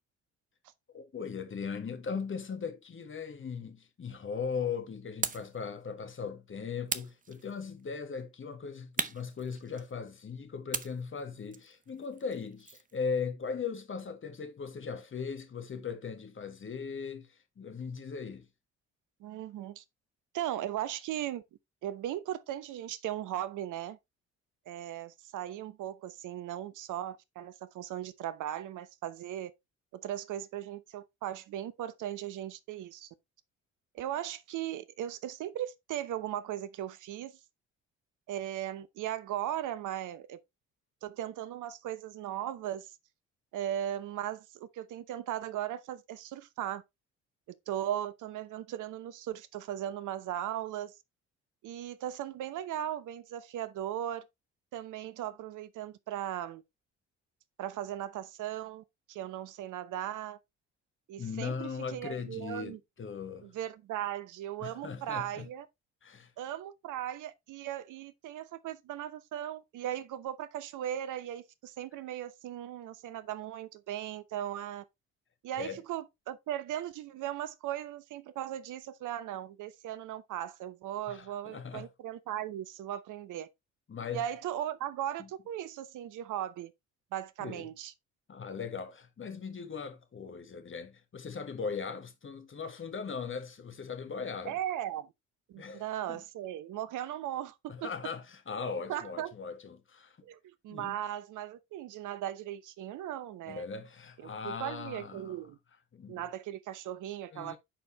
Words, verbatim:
Oi, Adriane, eu estava pensando aqui, né, em, em hobby que a gente faz para passar o tempo. Eu tenho umas ideias aqui, uma coisa, umas coisas que eu já fazia, que eu pretendo fazer. Me conta aí, eh, quais são os passatempos aí que você já fez, que você pretende fazer? Me diz aí. Uhum. Então, eu acho que é bem importante a gente ter um hobby, né? É, sair um pouco, assim, não só ficar nessa função de trabalho, mas fazer outras coisas para a gente se ocupar. Acho bem importante a gente ter isso. Eu acho que eu, eu sempre teve alguma coisa que eu fiz, é, e agora, mas estou tentando umas coisas novas, é, mas o que eu tenho tentado agora é, faz- é surfar. Eu tô, tô me aventurando no surf, tô fazendo umas aulas e tá sendo bem legal, bem desafiador. Também tô aproveitando para para fazer natação, que eu não sei nadar e sempre Não fiquei adiando. acredito. Verdade, eu amo praia, amo praia e, e tem essa coisa da natação. E aí eu vou pra cachoeira e aí fico sempre meio assim, "Hum, não sei nadar muito bem, então ah, e aí É, fico ah, perdendo de viver umas coisas assim por causa disso. Eu falei, ah, não, desse ano não passa, eu vou, eu vou, vou enfrentar isso, vou aprender. E mas aí tô, agora eu tô com isso assim de hobby, sei. basicamente. Ah, legal. Mas me diga uma coisa, Adriane. Você sabe boiar? Você- Tu, tu não afunda não, né? Você sabe boiar. É, não, eu sei, morreu não morro, Ah, ótimo, ótimo, ótimo. E- mas, mas assim, de nadar direitinho não, É, né? né? Eu fico ali, Ah, aquele, nada aquele cachorrinho, aquela hum,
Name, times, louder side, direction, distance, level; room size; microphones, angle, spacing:
voice 1, 0.9-18.5 61.2-63.5 64.6-65.5 66.0-66.3 75.5-75.8 81.1-81.9 83.9-84.2 85.2-85.3 87.4-87.7 88.3-94.6 95.6-95.8 96.1-96.2 97.7-100.2 100.7-100.9 103.5-105.3 105.9-106.2 107.3-107.6, left 5 dB, 35° left, 1.6 m, -39 dB
sound 1, 5.2-5.6 6.9-7.8 9.0-10.1 10.7-12.9, right 5 dB, 25° right, 0.7 m, -38 dB
voice 2, 19.2-19.8 20.3-21.4 21.8-24.0 24.7-29.5 29.9-33.1 33.9-37.4 38.3-40.4 41.0-43.0 43.5-46.8 47.7-51.0 51.6-54.2 54.7-56.6 57.6-60.4 61.1-62.8 63.4-65.7 66.4-74.8 75.4-83.5 84.1-86.7 87.1-87.9 94.4-95.1 95.5-97.9 98.5-99.3 100.2-103.6 104.4-105.6 106.1-107.6, right 11 dB, 60° right, 0.9 m, -38 dB
10.0 x 4.4 x 3.1 m
hypercardioid pair, 45°, 35 cm